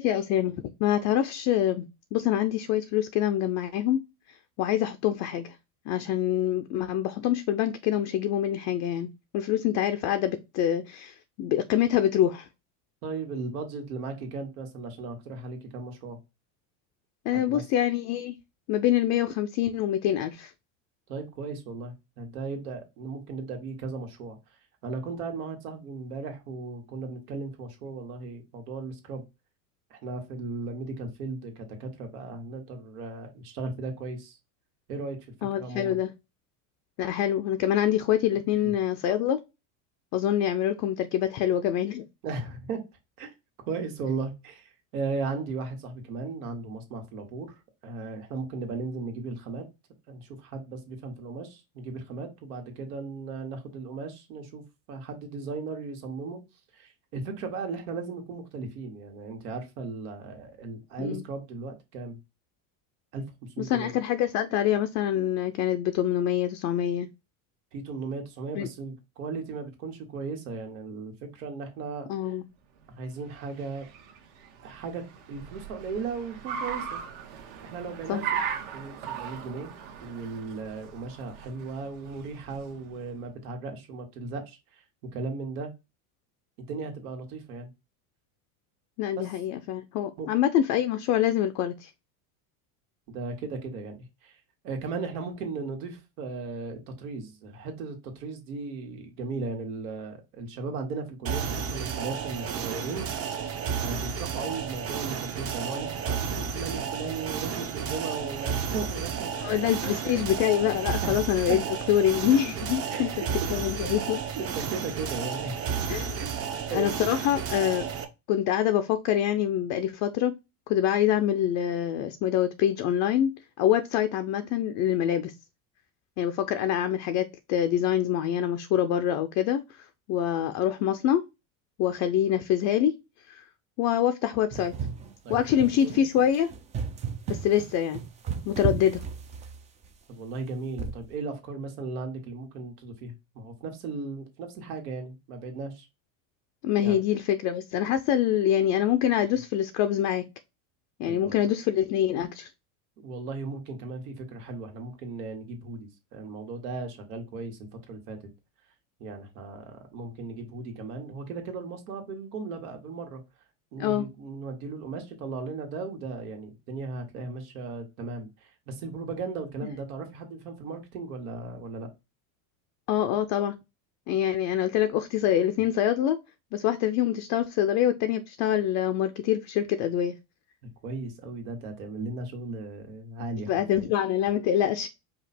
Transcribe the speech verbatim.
يا أسامة، ما تعرفش. بص، أنا عندي شوية فلوس كده مجمعاهم وعايزة أحطهم في حاجة، عشان ما بحطهمش في البنك كده ومش هيجيبوا مني حاجة يعني. والفلوس انت عارف قاعدة بت ب- قيمتها بتروح. طيب البادجت اللي معاكي كانت مثلا عشان اقترح عليكي كام مشروع أه بص، هتمثل. يعني ايه، ما بين المية وخمسين وميتين ألف. طيب كويس والله، ده يبدأ ممكن نبدأ بيه كذا مشروع. انا كنت قاعد مع واحد صاحبي امبارح وكنا بنتكلم في مشروع، والله موضوع السكراب. احنا في الميديكال فيلد كدكاترة بقى نقدر آه، نشتغل في ده كويس. ايه رأيك في اه الفكرة ده حلو عموما؟ ده. لا حلو، أنا كمان عندي اخواتي الاتنين صيادلة، أظن يعملوا لكم تركيبات حلوة كمان. كويس والله. آه، عندي واحد صاحبي كمان عنده مصنع في العبور. آه، احنا ممكن نبقى ننزل نجيب الخامات، نشوف حد بس بيفهم في القماش نجيب الخامات، وبعد كده ن- ناخد القماش نشوف حد ديزاينر يصممه. الفكرة بقى اللي احنا لازم نكون مختلفين، يعني انت عارفة ال- الأقل مم. سكراب دلوقتي بكام؟ ألف وخمسمية بص، أنا جنيه آخر حاجة سألت عليها مثلا كانت بتمنمية تسعمية. في تمنمية تسعمية، بس الكواليتي ما بتكونش كويسة. يعني الفكرة ان احنا اه عايزين حاجة حاجة فلوسها قليلة وتكون كويسة. احنا لو صح. بعناها ستمية سبعمية جنيه والقماشة حلوة ومريحة وما بتعرقش وما بتلزقش وكلام من ده، الدنيا هتبقى لطيفة يعني. لا دي بس حقيقة فعلا، هو م- عامة في أي مشروع لازم الكواليتي. ده كده كده يعني. آه كمان احنا ممكن نضيف آه التطريز. حتة التطريز دي جميلة يعني. ال- الشباب عندنا في الكلية خصوصا البنات الصغيرين آه بيفرحوا قوي بموضوع التطريز ده، اللي هو يمسك تطريز فلان الفلاني ورسم الترجمة ورسم هو ده البرستيج بتاعي بقى، لا خلاص انا بقيت دكتور يعني. انت بتتكلم في ايه؟ ده كده كده يعني. انا الصراحه آه، كنت قاعده بفكر يعني بقالي فتره، كنت بقى عايزه اعمل آه، اسمه ايه دوت بيج اونلاين او ويب سايت عامه للملابس. يعني بفكر انا اعمل حاجات ديزاينز معينه مشهوره بره او كده، واروح مصنع واخليه ينفذها لي و- وافتح ويب سايت. طيب واكشلي مشيت فيه شويه، بس لسه يعني متردده. طب والله جميل. طيب ايه الافكار مثلا اللي عندك اللي ممكن تضيفيها؟ ما هو في نفس ال... في نفس الحاجه يعني، ما بعدناش ما هي يعني. دي الفكرة، بس انا حاسة ال- يعني انا ممكن ادوس في السكرابز معاك، يعني طيب ممكن والله ادوس في الاثنين اكتر. والله ممكن كمان في فكره حلوه. احنا ممكن نجيب هوديز، الموضوع ده شغال كويس الفتره اللي فاتت. يعني احنا ممكن نجيب هودي كمان، هو كده كده المصنع بالجمله بقى بالمره. ن- اه نودي له القماش يطلع لنا ده وده، يعني الدنيا هتلاقيها ماشيه تمام. بس البروباجندا والكلام ده، تعرفي حد بيفهم في الماركتينج ولا ولا لا؟ اه اه طبعا. يعني انا قلت لك اختي صي... الاثنين صيادلة، بس واحدة فيهم بتشتغل في صيدلية والتانية بتشتغل ماركتير في شركة ادوية. كويس قوي، ده ده هتعمل لنا شغل عالي حرفيا. فهتنفعنا، لا ما تقلقش.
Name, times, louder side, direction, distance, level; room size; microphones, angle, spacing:
voice 1, 0.0-4.0 4.6-5.6 5.9-9.1 9.3-12.5 17.3-18.4 18.7-20.5 35.4-36.1 37.0-39.4 40.1-42.1 61.0-61.2 63.6-67.1 68.6-68.7 72.1-72.4 78.1-78.2 89.0-91.9 109.4-111.6 111.9-114.2 115.9-116.1 116.7-117.9 118.3-120.3 120.7-125.3 126.2-129.6 130.1-131.2 131.8-133.0 133.3-133.4 133.8-134.7 135.3-136.5 137.3-138.0 138.4-139.0 146.6-150.3 151.0-152.5 163.8-164.1 172.9-173.6 174.1-176.2 176.5-180.1 183.5-184.9, left 11 dB, 45° left, 0.4 m, -25 dB
voice 2, 13.0-16.2 17.3-17.6 21.1-24.4 24.8-29.2 29.9-34.4 34.9-35.2 35.6-36.0 38.6-38.7 42.2-42.8 43.2-43.3 43.7-47.5 47.8-49.6 50.1-54.6 54.9-56.4 56.7-62.2 63.1-64.0 67.7-72.3 73.0-73.9 74.6-75.0 75.3-77.0 77.6-78.2 78.7-79.7 80.0-84.8 85.1-85.7 86.6-87.7 89.1-89.3 90.2-90.3 93.1-94.3 94.6-103.4 103.8-110.2 111.0-111.1 111.5-111.7 112.9-113.5 114.3-115.9 116.2-116.3 116.7-117.0 135.2-136.1 140.1-145.9 146.8-147.0 151.0-151.5 153.0-157.6 157.9-158.2 159.0-163.2 163.7-171.9 180.8-183.9, right 4 dB, 90° right, 1.6 m, -36 dB
Car, 72.9-83.2, right 7 dB, 60° right, 1.3 m, -38 dB
sound 1, 101.2-118.0, right 7 dB, 35° right, 0.7 m, -32 dB
sound 2, 134.5-139.8 140.8-141.1, right 6 dB, 20° right, 0.3 m, -34 dB
5.1 x 2.3 x 4.2 m
supercardioid pair, 140°, 43 cm